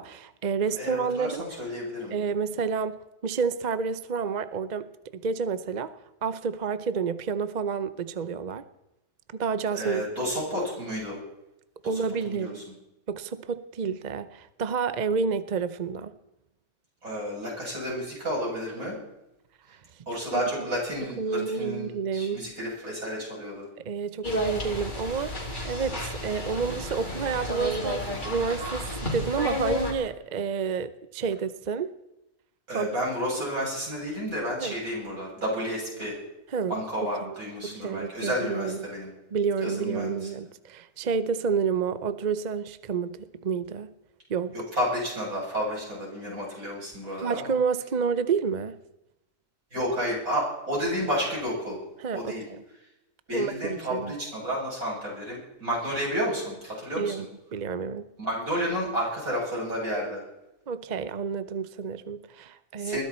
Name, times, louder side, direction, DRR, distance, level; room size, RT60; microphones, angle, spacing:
voice 1, 0.0-1.5 2.1-3.0 3.2-5.9 6.2-8.6 9.3-10.0 11.8-12.6 13.1-16.1 19.7-19.8 21.2-22.4 23.8-31.9 32.7-32.9 33.3-33.4 34.6-34.8 36.5-36.8 37.2-38.9 39.3-43.9 44.3-44.5 47.2-48.8 52.0-52.6 53.3-54.1 57.0-58.1 60.7-63.0, right 5 dB, 45° right, 13 dB, 0.6 m, -29 dB
voice 2, 0.8-2.2 9.7-11.2 12.2-12.6 17.0-19.0 20.1-23.7 32.7-36.2 36.7-39.1 39.6-40.2 44.5-47.5 49.7-51.8 52.1-52.4 53.3-57.1 58.2-60.2 62.8-63.0, equal, 60° right, -4 dB, 8.5 m, -31 dB
sound 1, 24.2-29.9, left 1 dB, 30° left, 3.2 m, -32 dB
21.0 x 15.0 x 4.4 m, 0.93 s
omnidirectional pair, 1.6 m